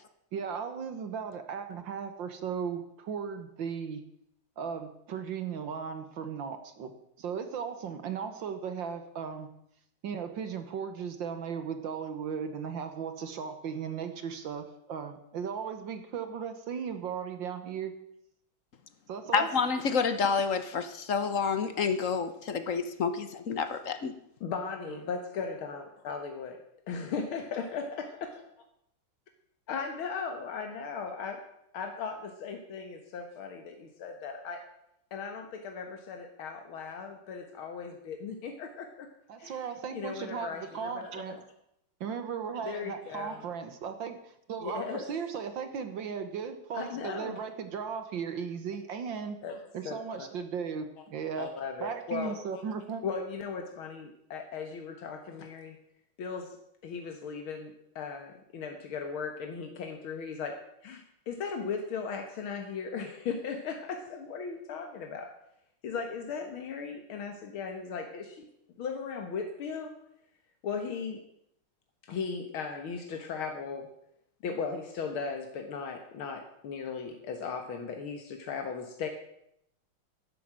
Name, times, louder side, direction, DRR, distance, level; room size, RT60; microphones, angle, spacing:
voice 1, 0.3-4.0 4.6-6.9 7.2-9.5 10.0-17.9 19.1-19.5 24.9-25.0 39.3-41.4 42.0-49.4 49.7-51.5 51.8-53.0, right 7 dB, 65° right, 8 dB, 1.8 m, -36 dB
voice 2, 19.3-24.1, left 5 dB, 50° left, 10 dB, 1.1 m, -29 dB
voice 3, 24.4-28.4 29.7-31.4 31.7-34.6 35.1-39.1 39.4-39.6 39.9-41.4 42.7-43.5 44.6-45.1 46.7-47.4 49.4-49.6 49.9-50.3 51.4-52.6 53.0-55.8 56.2-56.6 56.8-65.3 65.8-68.5 68.8-69.9 70.6-71.2 72.0-73.9 74.4-79.1, left 5 dB, 80° left, 4 dB, 2.2 m, -37 dB
11.5 x 11.5 x 7.5 m, 0.75 s
omnidirectional pair, 2.2 m